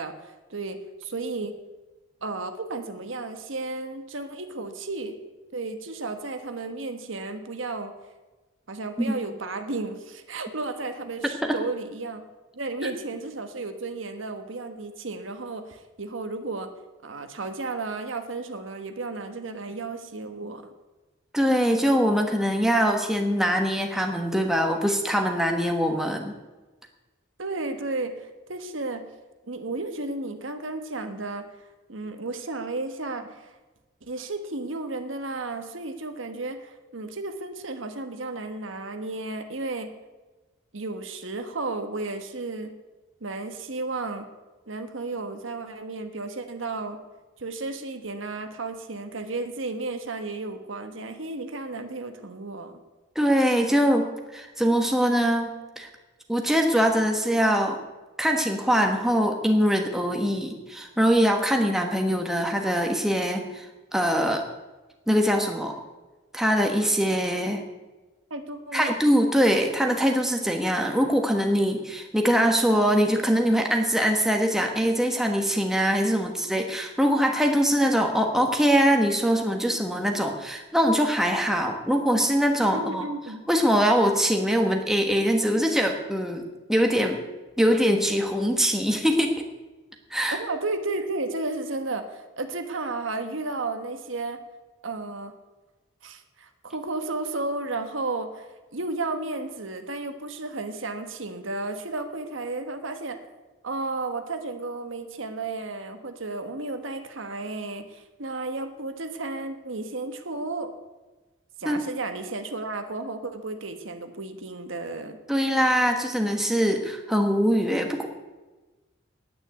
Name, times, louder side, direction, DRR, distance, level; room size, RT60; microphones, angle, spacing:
voice 1, 0.0-1.5 2.2-5.1 5.5-7.9 8.7-12.2 12.5-16.7 17.0-20.7 27.4-29.0 29.5-31.4 31.9-33.5 34.0-39.9 40.7-42.7 43.2-44.3 44.7-47.0 47.4-52.7 61.6-61.7 68.3-68.9 82.7-83.5 90.3-94.4 94.8-95.3 96.0-103.2 103.6-110.7 111.6-115.2, right 3 dB, 80° right, 7 dB, 1.3 m, -33 dB
voice 2, 21.3-26.3 53.1-55.9 56.3-57.8 58.2-63.7 63.9-64.4 65.1-65.7 66.3-67.6 68.7-83.1 83.5-86.4 86.7-87.2 87.6-89.4 90.1-90.4 111.6-111.8 115.3-118.1, equal, ahead, 3 dB, 1.2 m, -23 dB
9.5 x 9.4 x 9.2 m, 1.2 s
head